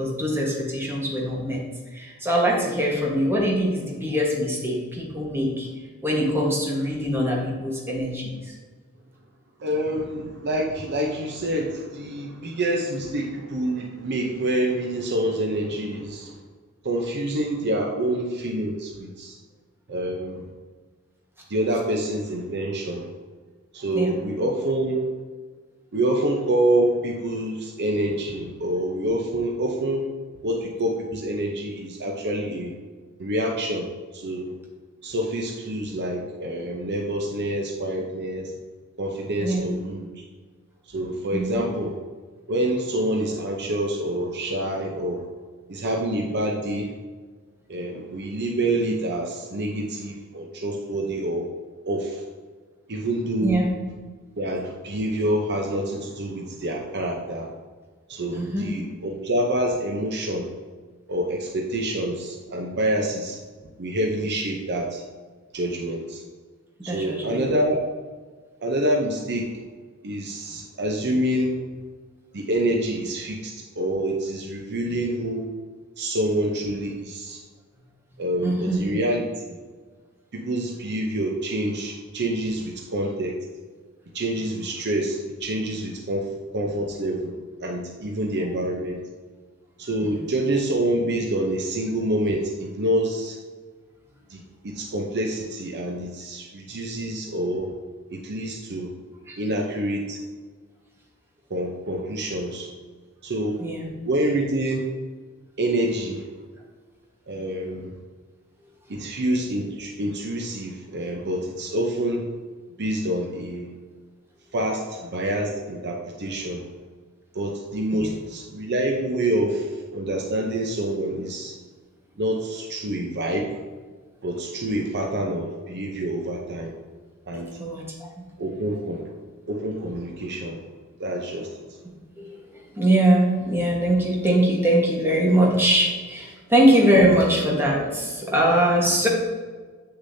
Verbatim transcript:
those, those expectations were not met. So I'd like to hear from you. What do you think is the biggest mistake people make when it comes to reading other people's energies? Um, like like you said, the biggest mistake people make when reading someone's energy is confusing their own feelings with um the other person's intention. So Yeah. we often we often call people's energy, or we often often what we call people's energy is actually a reaction to surface clues like um nervousness, quietness, confidence, Yeah. or mood. So for Mm. example, when someone is anxious or shy or is having a bad day, um we label it as negative, untrustworthy, or off, even though Yeah. their behavior has nothing to do with their character. So the observer's emotion or expectations and biases will heavily shape that judgment. That So judgment. another another mistake is assuming the energy is fixed or it is revealing who someone truly is. Um, but in reality, people's behavior change changes with context, it changes with stress, it changes with comf- comfort level, and even the environment. So judging someone based on a single moment ignores the, its complexity, and it reduces or it leads to inaccurate con- conclusions. So Yeah. when reading energy, um, it feels int- intrusive, um, but it's often based on a fast, biased interpretation. But the Yeah. most reliable way of understanding someone is not through a vibe, but through a pattern of behavior over time and So what? open com- open communication. That's just it. Yeah, yeah. Thank you, thank you, thank you very much. Thank you very much for that. Uh, so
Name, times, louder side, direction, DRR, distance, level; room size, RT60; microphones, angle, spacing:
voice 1, 0.0-1.6 1.9-5.7 6.0-8.5 23.9-24.1 39.4-39.8 41.3-41.6 53.4-53.7 58.3-58.7 66.8-67.5 78.4-78.8 90.0-90.1 99.3-99.4 103.6-103.9 117.9-118.1 127.6-128.1 132.2-132.4 132.7-139.1, right 1 dB, 10° right, -2 dB, 1.3 m, -22 dB
voice 2, 9.6-16.4 16.8-19.4 19.9-20.5 21.5-23.1 23.7-25.0 25.9-30.1 30.4-32.7 33.2-34.6 35.0-38.5 39.0-40.2 40.8-42.0 42.5-45.3 45.7-46.9 47.7-51.5 51.8-52.3 52.9-53.6 54.4-57.5 58.1-60.5 61.1-63.4 63.8-65.0 65.5-66.2 66.8-67.8 68.6-69.5 70.0-71.6 72.3-75.5 76.0-77.4 78.2-79.6 80.3-83.4 84.1-89.0 89.8-93.4 94.3-97.7 98.1-98.9 99.4-100.2 101.5-102.7 103.2-103.6 104.0-104.9 105.6-106.3 107.3-108.0 108.9-112.3 112.8-113.7 114.5-116.7 117.3-121.5 122.2-123.5 124.2-126.8 127.3-127.7 128.4-129.1 129.5-130.6 131.0-131.8, right 1 dB, 55° right, 1 dB, 0.7 m, -27 dB
8.0 x 6.4 x 2.7 m, 1.5 s
head